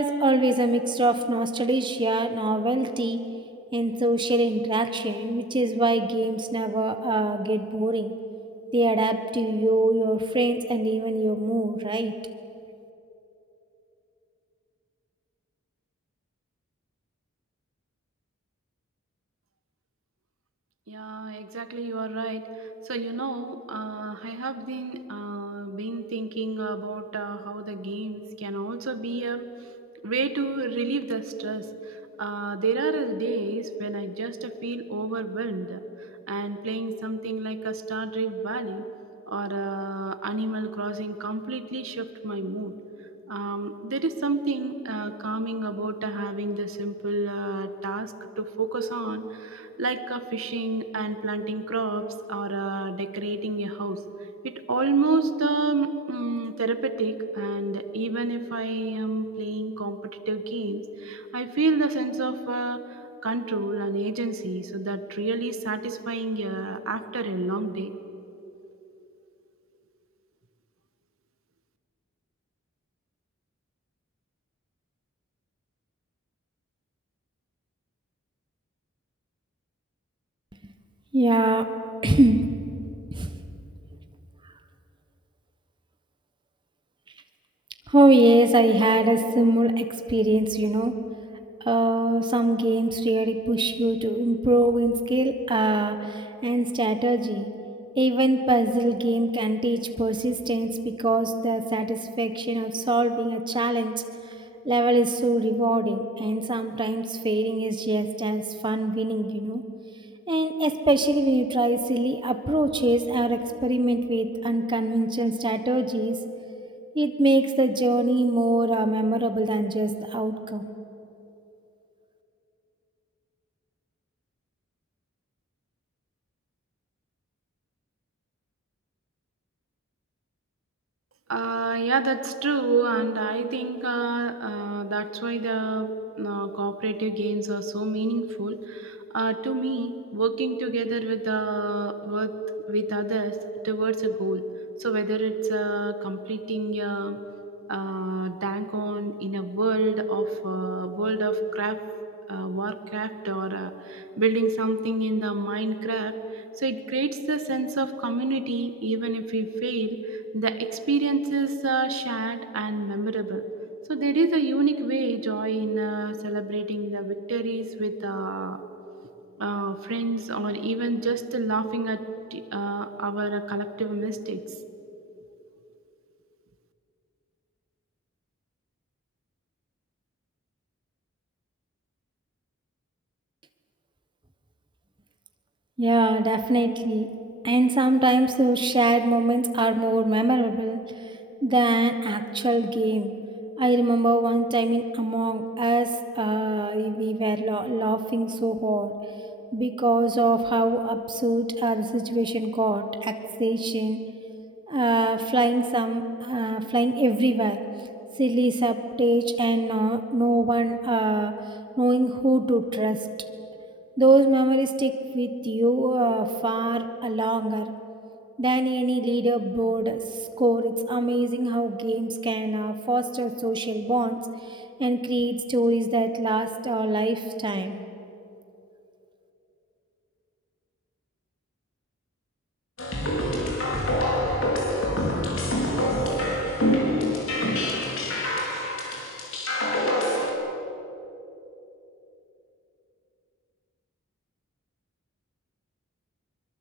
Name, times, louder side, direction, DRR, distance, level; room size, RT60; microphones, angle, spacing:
voice 1, 0.0-3.2 3.7-8.1 8.7-12.1 80.6-80.7 81.1-81.7 82.0-82.5 83.1-83.3 87.9-90.9 91.6-97.5 98.0-103.9 104.6-109.6 110.3-116.1 116.9-120.7 185.8-187.1 187.4-190.8 191.4-193.1 193.6-198.9 199.5-203.1 203.4-204.0 204.7-207.6 208.2-211.3 211.8-213.0 214.0-217.7 218.4-220.0 220.4-224.2 224.5-227.8, right 1 dB, 20° right, 9 dB, 1.2 m, -23 dB
voice 2, 20.9-22.4 22.9-29.4 30.0-31.7 32.2-35.8 36.3-38.8 39.3-42.7 43.3-54.0 54.4-60.0 60.3-62.8 63.2-67.9 131.3-142.4 142.7-143.4 143.6-144.4 144.8-147.2 147.7-151.8 152.3-163.4 163.9-168.6 169.4-172.0 172.3-174.4, right 3 dB, 75° right, 11 dB, 1.4 m, -28 dB
sound 1, 232.8-240.3, left 1 dB, 65° left, 4.9 m, -26 dB
24.0 x 22.0 x 8.6 m, 3.0 s
head